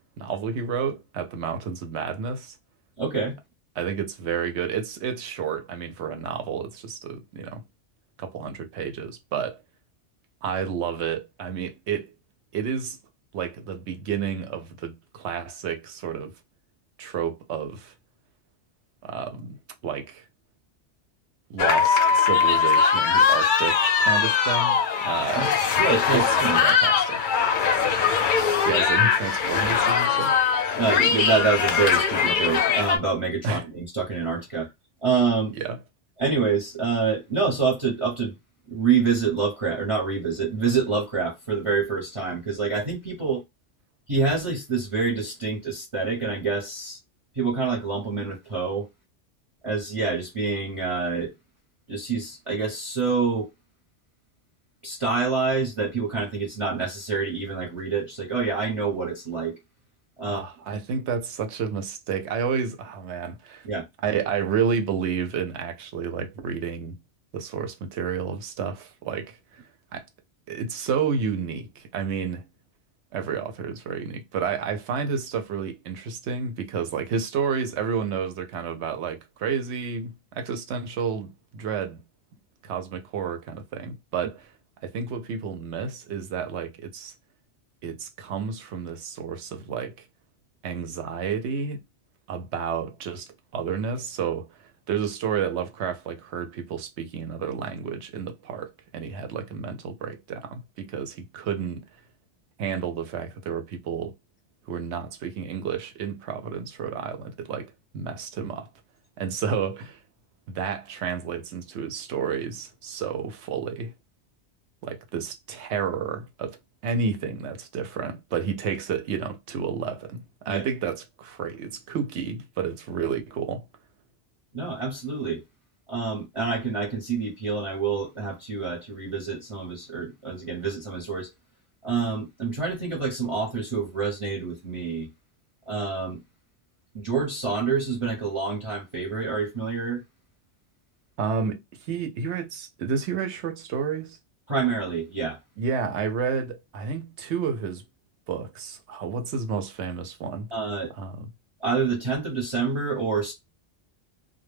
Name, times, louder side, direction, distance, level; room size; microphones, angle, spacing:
voice 1, 0.2-2.5 3.8-7.6 8.2-9.6 10.4-12.1 12.5-13.0 13.3-16.3 17.0-17.9 19.0-19.6 19.8-20.2 21.5-25.6 26.1-27.2 28.7-30.3 33.4-33.7 35.6-35.8 60.2-63.7 64.0-67.0 67.3-69.6 69.9-70.0 70.5-72.5 73.1-82.0 82.6-84.5 84.8-87.1 87.8-89.9 90.6-91.8 92.3-101.8 102.6-104.2 104.7-108.7 109.2-110.0 110.5-113.9 114.8-116.6 116.8-120.2 120.4-123.6 141.2-141.6 141.9-144.2 145.6-147.8 148.3-150.5 151.0-151.3, right 6 dB, 75° right, 0.9 m, -30 dB
voice 2, 3.0-3.3 25.4-25.5 25.8-26.6 27.8-28.0 30.7-34.7 35.0-35.5 36.2-38.3 38.7-43.4 44.1-47.0 47.3-48.9 49.6-51.3 51.9-53.5 54.8-59.6 60.2-60.4 63.6-63.9 120.5-120.6 124.5-125.4 125.9-131.3 131.8-135.1 135.7-136.2 136.9-140.0 144.5-145.4 150.5-150.9 151.6-153.3, right 5 dB, 30° right, 0.8 m, -26 dB
sound 1, 21.6-33.0, left 6 dB, 55° left, 0.6 m, -21 dB
2.2 x 2.1 x 3.2 m
omnidirectional pair, 1.2 m